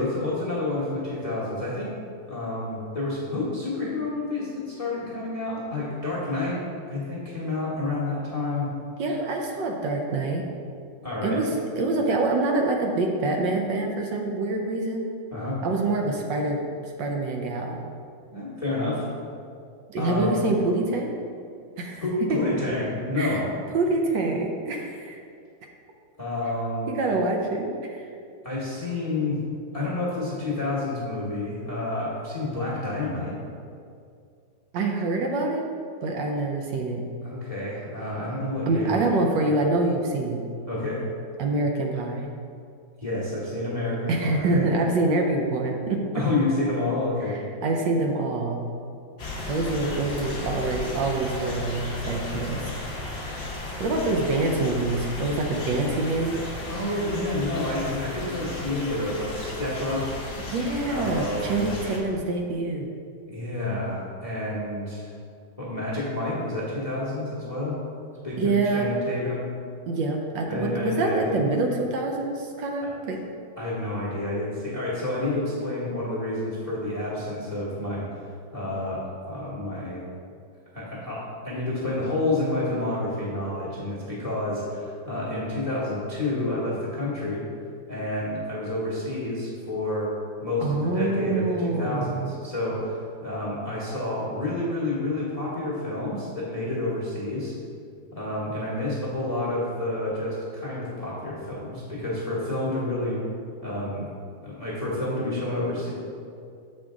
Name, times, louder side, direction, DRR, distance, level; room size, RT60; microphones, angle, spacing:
voice 1, 0.0-1.9 2.3-6.6 6.9-8.7 11.0-11.4 15.3-15.6 18.3-19.0 20.0-20.4 22.0-23.5 26.2-26.9 28.4-29.4 29.7-33.3 37.2-39.0 39.4-39.5 40.7-41.0 43.0-44.7 46.1-47.4 56.7-60.1 60.9-61.7 63.3-65.1 65.6-67.8 68.2-69.4 70.5-71.4 73.6-78.0 78.5-80.0 80.7-87.4 87.9-90.1 90.4-92.9 93.2-97.5 98.1-103.2 103.6-104.1 104.4-105.9, left 2 dB, 25° left, -6 dB, 0.9 m, -29 dB
voice 2, 9.0-10.4 11.2-11.5 11.8-15.1 15.6-16.6 17.0-17.8 19.9-21.1 21.8-22.0 23.2-23.4 23.7-25.2 26.9-28.1 34.7-35.7 36.0-37.0 38.7-40.4 41.4-42.3 44.1-46.0 47.3-48.6 49.5-52.7 53.8-56.5 60.5-62.9 68.4-68.9 69.9-73.2 90.6-92.3, right 2 dB, 75° right, 2 dB, 1.3 m, -26 dB
sound 1, 49.2-62.0, left 2 dB, 45° left, 0.8 m, -35 dB
7.0 x 5.1 x 3.6 m, 2.4 s
omnidirectional pair, 2.1 m